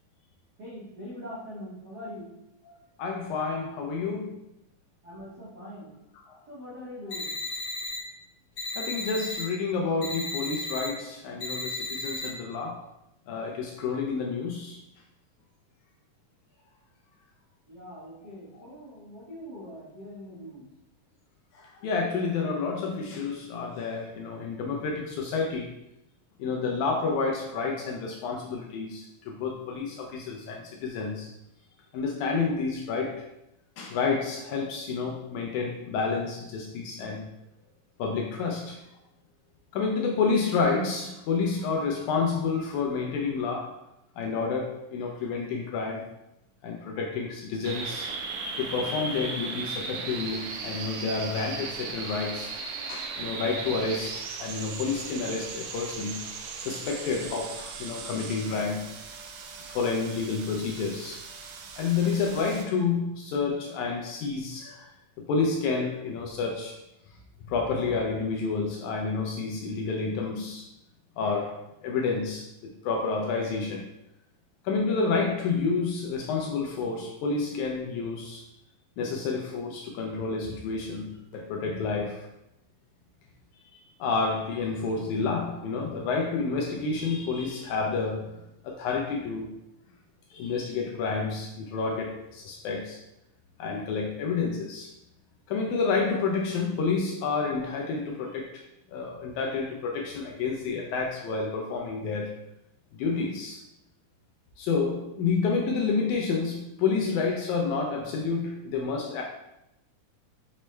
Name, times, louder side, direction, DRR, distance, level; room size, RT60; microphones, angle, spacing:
voice 1, 0.6-2.3 5.0-5.9 6.5-7.3 17.7-20.7, left 1 dB, 70° right, -10 dB, 1.0 m, -42 dB
voice 2, 2.7-4.3 6.3-6.4 8.8-12.8 13.3-14.8 21.5-25.7 26.4-31.3 31.9-33.3 33.8-37.3 38.0-38.8 39.7-43.8 44.2-46.1 46.6-48.1 48.6-52.5 52.9-56.2 56.6-58.9 59.7-61.2 61.8-64.9 65.2-66.8 67.4-70.7 71.2-73.8 74.6-78.4 79.0-82.3 84.0-88.3 88.6-89.5 90.3-93.0 93.6-94.9 95.5-98.6 98.9-102.3 102.9-103.6 104.6-109.2, left 4 dB, 80° left, 0 dB, 1.8 m, -29 dB
sound 1, 7.1-8.0 8.6-9.4 10.0-10.9 11.4-12.3, left 2 dB, 60° left, 0.8 m, -34 dB
sound 2, 47.6-62.6, right 4 dB, 90° right, 1.5 m, -37 dB
6.3 x 2.1 x 3.1 m, 0.85 s
omnidirectional pair, 3.7 m